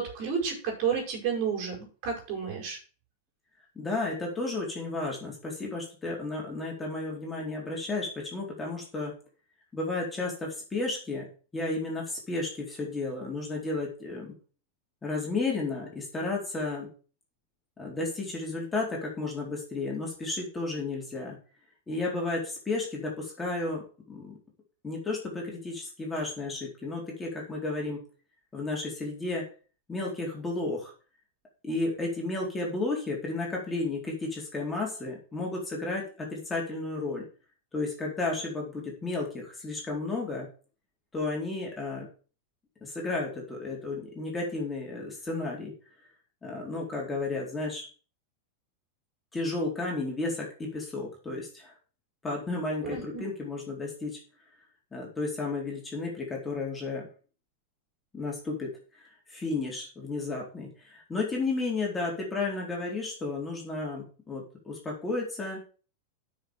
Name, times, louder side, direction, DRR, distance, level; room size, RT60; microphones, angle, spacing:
voice 1, 0.0-2.8 52.8-53.2, right 6 dB, 45° right, 0 dB, 5.5 m, -31 dB
voice 2, 3.7-9.1 9.7-11.3 11.5-14.3 15.0-16.9 17.8-21.4 21.9-24.4 24.8-28.0 28.5-29.4 29.9-30.9 31.6-37.2 37.7-40.5 41.1-42.1 42.8-45.7 46.4-47.8 49.3-51.7 52.2-54.2 54.9-57.0 58.1-58.7 59.0-65.7, left 3 dB, 15° left, -2 dB, 4.4 m, -33 dB
7.8 x 6.7 x 6.7 m, 0.37 s
figure-of-eight pair, 90°, 0 cm